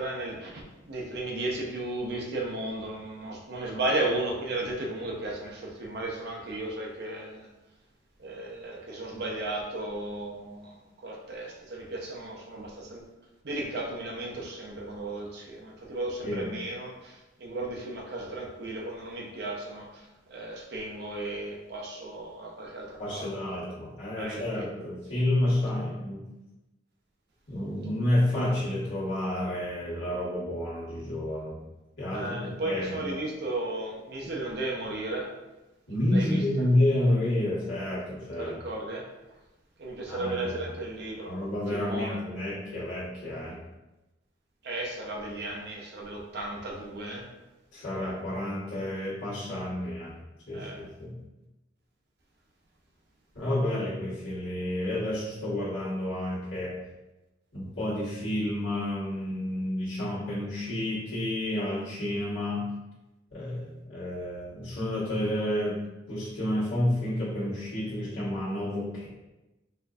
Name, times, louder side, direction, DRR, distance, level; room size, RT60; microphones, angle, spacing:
voice 1, 0.0-7.5 8.2-13.0 13.4-23.7 24.2-24.7 25.7-25.8 32.1-35.3 36.1-36.4 38.3-39.1 39.8-41.4 41.7-42.2 44.6-47.3 50.5-50.8, right 2 dB, 55° right, -1 dB, 0.6 m, -35 dB
voice 2, 23.0-26.2 27.5-31.5 32.0-33.0 34.2-34.3 35.9-38.6 40.1-40.6 41.3-43.6 47.7-50.1 50.5-51.2 53.3-56.7 57.5-62.6 63.3-65.8 66.1-69.1, left 1 dB, 85° left, -12 dB, 1.4 m, -30 dB
4.2 x 2.7 x 2.3 m, 1.0 s
head